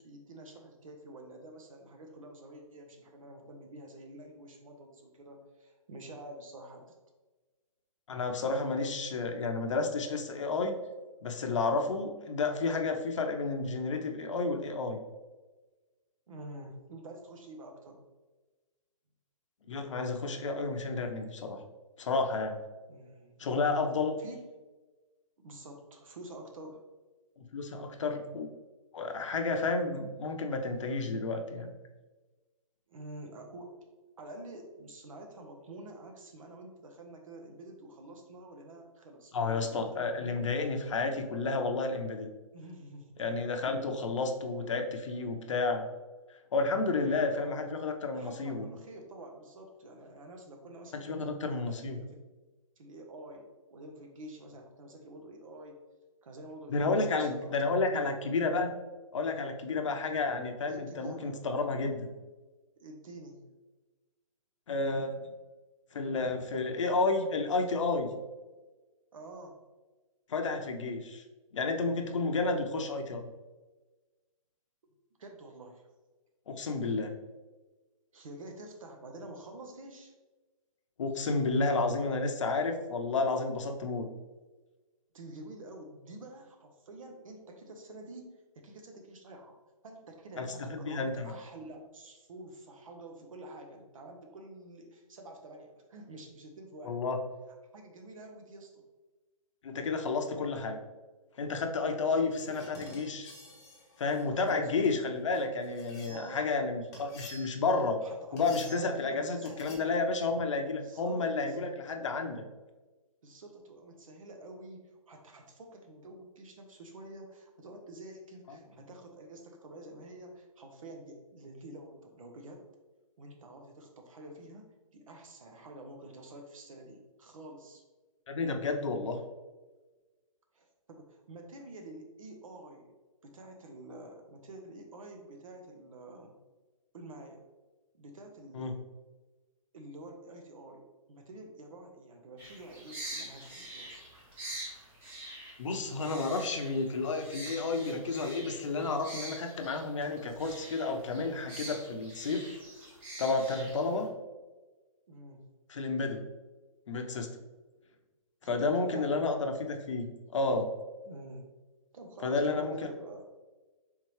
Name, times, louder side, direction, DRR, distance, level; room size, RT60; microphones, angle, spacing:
voice 1, 0.0-6.9 16.3-18.1 22.9-23.3 24.2-24.4 25.4-26.8 27.6-27.7 32.9-33.9 34.2-40.5 42.5-43.8 46.9-47.9 48.1-52.3 52.8-55.8 56.2-58.2 60.7-61.4 62.8-63.5 69.1-69.6 74.8-75.8 78.1-80.1 85.1-89.6 89.8-97.0 97.7-98.8 101.8-102.7 104.3-104.9 106.1-106.5 108.0-109.9 110.8-111.6 113.2-122.6 123.2-127.8 130.5-133.0 133.2-136.4 136.9-137.4 137.9-138.8 139.7-144.1 153.7-154.1 155.1-155.5 158.4-159.1 161.1-161.5 161.9-163.3, right 1 dB, 65° right, 3 dB, 1.0 m, -48 dB
voice 2, 8.1-10.8 11.2-15.0 19.7-21.6 22.0-22.6 23.4-24.2 27.4-28.5 28.9-31.7 39.3-42.3 43.2-45.9 46.5-48.7 50.9-52.0 56.7-58.8 59.1-62.1 64.7-65.3 65.9-68.1 70.3-71.2 71.5-73.3 76.5-77.2 81.0-84.1 90.4-91.3 96.8-97.2 99.6-100.8 101.4-103.3 104.0-108.0 108.3-112.5 128.3-129.2 138.5-138.7 145.6-152.5 153.2-154.1 155.7-156.3 156.9-157.3 158.4-160.7 162.2-162.8, left 3 dB, 55° left, 5 dB, 0.7 m, -31 dB
sound 1, 102.3-106.4 106.9-107.8 108.4-109.0 109.4-109.8, left 1 dB, 30° left, 0.8 m, -50 dB
sound 2, 142.4-154.1, right 1 dB, 10° right, 0.7 m, -45 dB
4.6 x 3.6 x 3.1 m, 1.2 s
hypercardioid pair, 160°, 19 cm